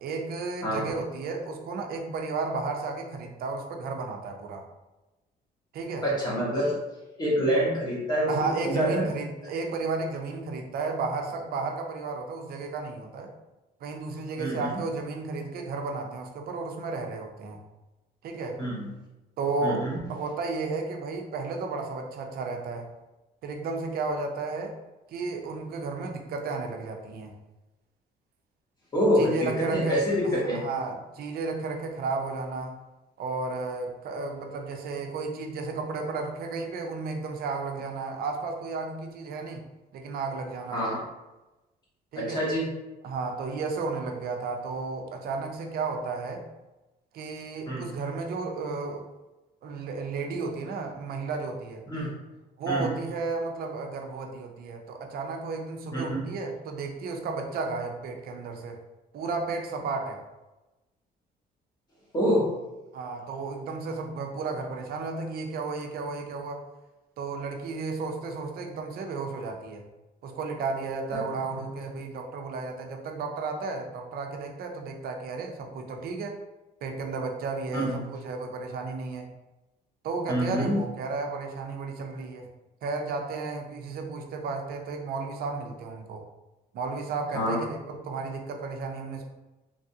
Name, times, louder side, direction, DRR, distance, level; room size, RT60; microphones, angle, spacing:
voice 1, 0.0-4.6 5.7-6.0 8.3-13.3 13.8-17.6 18.2-18.6 19.4-22.9 23.4-24.7 25.1-27.3 29.2-32.8 33.2-39.6 39.9-40.8 42.1-42.4 43.0-46.4 47.1-49.1 49.6-51.8 52.6-58.8 59.1-60.2 62.9-66.6 67.2-69.8 70.2-76.4 76.8-79.3 80.0-82.5 82.8-86.2 86.7-89.2, right 4 dB, 60° right, 3 dB, 0.5 m, -33 dB
voice 2, 6.0-6.8 7.2-9.0 14.4-14.8 18.6-18.9 19.6-20.0 28.9-30.6 40.7-41.0 42.1-42.7 47.7-48.0 51.9-52.1 52.7-52.9 55.9-56.3 62.1-62.5 71.1-71.2 77.7-78.0 80.3-80.8 87.3-87.5, equal, 25° left, -6 dB, 1.2 m, -26 dB
3.2 x 2.4 x 2.7 m, 1.0 s
cardioid pair, 145°, 17 cm